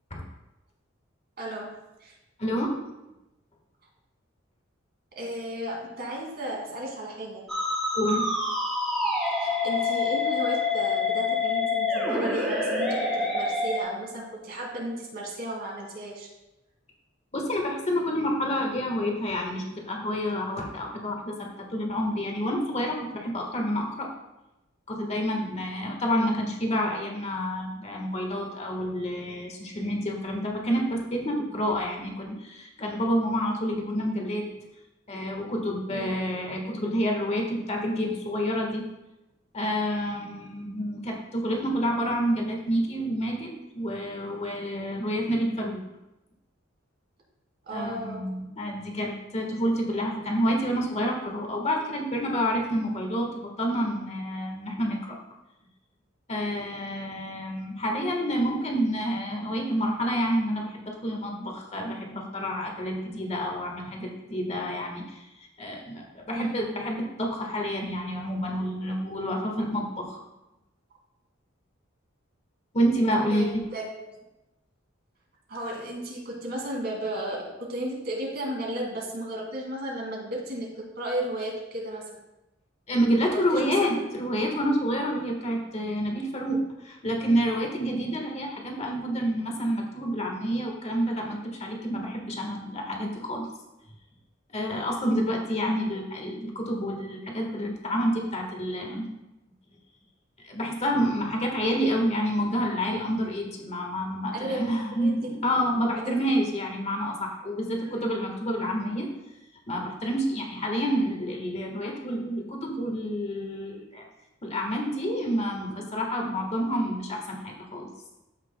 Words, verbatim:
ألو. الو. إيه كنت عايزة أسألك على حاجة. قول. انتي ايه من الهوايات بتاعتك اللي انتي مكملة بيها مثلا انتي كنت بتمارسيها او مثلا كنت حابة ان انتي تمارسيها وما عملتيهاش؟ بصي انا بحس ان كل مرحله ليها هوايتها، يعني مش بتبقى هوايه واحده او حاجه واحده ثابته طول العمر. يعني وانا صغيره كنت بحب اكتر ان انا اقرا. كنت دايما، طبعا ما كانش فيه بقى ايامنا موبايلات او السوشيال ميديا والكلام ده، فكانت تسليتنا بالقراءه. يعني كن كان بابا وماما على طول يجيبوا لنا مجلات آه، وكتب، آه، كتب اللي هي الروايات بتاعه الجيب الصغيره دي. آم، كانت طفولتنا كلها عباره عن مجلات ميكي وماجد و- وروايات نبيل فاروق. اه. آم، آه، دي كانت طفولتي كلها، فكان هوايتي وانا صغيره القراءه. وبعد كده كبرنا بقى وعرفنا الموبايلات وبطلنا ان إن احنا نقرا. آم، حاليا ممكن آه، هواية المرحلة يعني إن أنا بحب أدخل المطبخ، آه، بحب أخترع أكلات جديدة أو أعمل حاجات جديدة يعني. آه، بحب امم. بحب الطبخ حاليا يعني عموما، وال- والوقفة في المطبخ. وانتي بقى قوليلي. فهمتك. هو انتي كنت مثلا ب... ب... كنت انتي بتقري كده مجلات بس ما جربتيش مثلا لما كبرتي انك تقرأي روايات وكده مثلا؟ ما مجلات جربتيش وروايات، مثلا؟ روايات وانا صغيره اللي هي بتاعت نبيل فاروق. لكن الروايات الجديده اللي هي الحاجات بقى المودرن مثلا مكتوبه بالعاميه والكلام ده، لا ما اكدبش عليكي ما بحبش انا الحاجات دي خالص. آه، اصلا دلوقتي يعني ال- الكتب والحاجات اللي بتتعمل دي بتاعت ال... بحسها م- حاجات عيالي قوي، يعني موجهه للعيال اندر ايدج. ما ما ما ت... ايوه الحاجات دي. اه ما بحترمهاش يعني بمعنى اصح، وبالذات الكتب اللي مكتوبه بالعاميه ما بحترمش. يعني حاليا ال- ال- الروايات والكتب وال... والأعمال دي ما الصراحة معظمها مش أحسن حاجة خالص.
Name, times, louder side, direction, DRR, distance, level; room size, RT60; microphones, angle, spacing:
voice 1, 1.4-2.1 5.2-7.4 9.3-16.3 35.9-36.1 47.7-48.3 66.3-66.5 73.3-74.1 75.5-82.2 83.3-83.9 104.3-105.5 106.0-106.2 107.8-108.1, right 1 dB, 55° right, -1 dB, 2.3 m, -34 dB
voice 2, 2.4-2.8 7.9-8.3 17.3-24.1 24.9-34.5 35.1-38.8 39.5-45.8 47.7-55.2 56.3-65.2 65.6-70.2 72.7-73.6 82.9-93.5 94.5-99.1 100.4-109.1 109.7-114.0 114.4-117.9, equal, 35° left, 1 dB, 1.4 m, -28 dB
Musical instrument, 7.5-13.8, left 3 dB, ahead, 2.3 m, -26 dB
13.5 x 6.0 x 2.2 m, 0.95 s
head